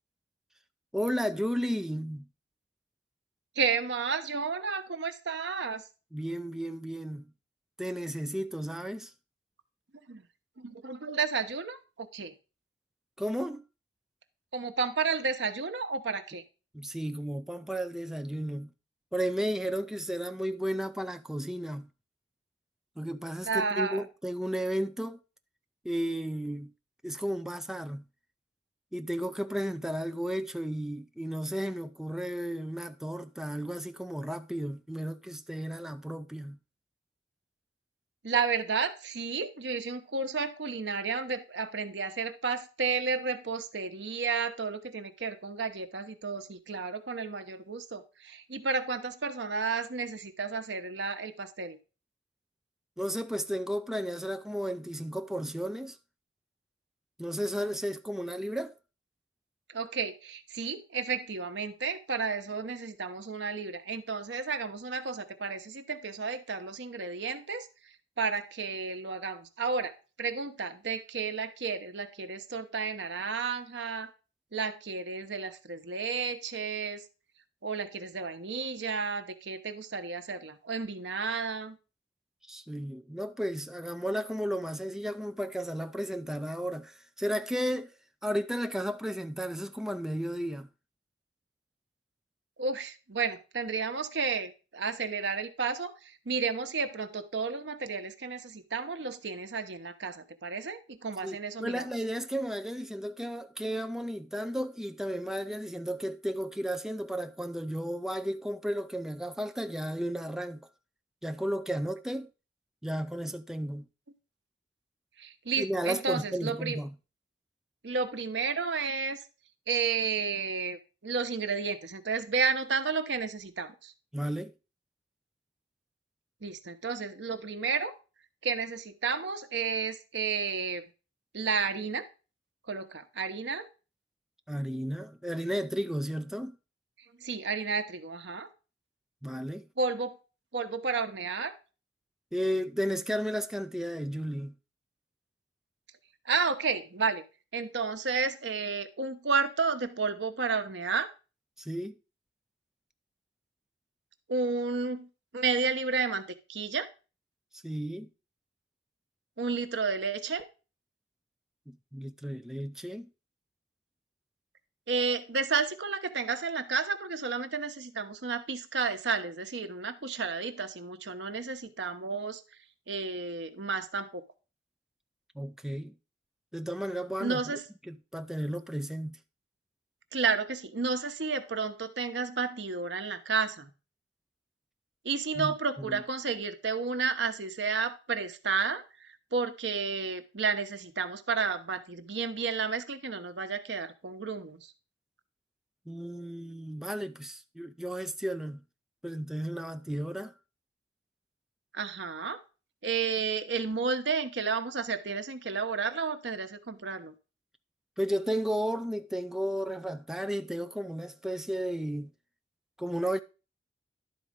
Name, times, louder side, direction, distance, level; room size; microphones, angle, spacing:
voice 1, 0.9-2.3 6.1-7.3 7.8-9.1 13.2-13.6 16.7-18.7 19.1-21.9 23.0-25.2 25.8-26.7 27.0-28.1 28.9-36.6 53.0-56.0 57.2-58.8 82.5-87.9 88.2-90.7 101.2-110.6 111.2-112.3 112.8-113.9 115.6-117.0 124.1-124.5 134.5-136.6 139.2-139.7 142.3-144.6 151.6-151.9 157.5-158.1 161.7-163.1 175.4-175.9 176.5-179.2 185.4-186.0 195.9-198.6 199.0-200.3 208.0-212.1 212.8-213.2, equal, 5° right, 0.4 m, -33 dB
voice 2, 3.6-5.8 10.1-10.2 10.6-12.3 14.5-16.4 23.5-24.0 38.2-51.8 59.7-67.7 68.2-69.9 70.2-74.1 74.5-77.0 77.6-81.8 92.6-101.8 115.2-116.8 117.8-119.2 119.7-123.9 126.4-127.9 128.4-130.8 131.3-132.1 132.7-133.7 137.2-138.5 139.8-140.2 140.5-141.5 146.2-147.2 147.5-151.1 154.3-155.1 155.3-156.9 159.4-160.5 164.9-172.4 172.9-174.2 177.2-177.6 180.1-183.7 185.0-194.7 201.7-202.4 202.8-207.1, right 5 dB, 90° right, 0.9 m, -32 dB
11.5 x 4.2 x 5.0 m
head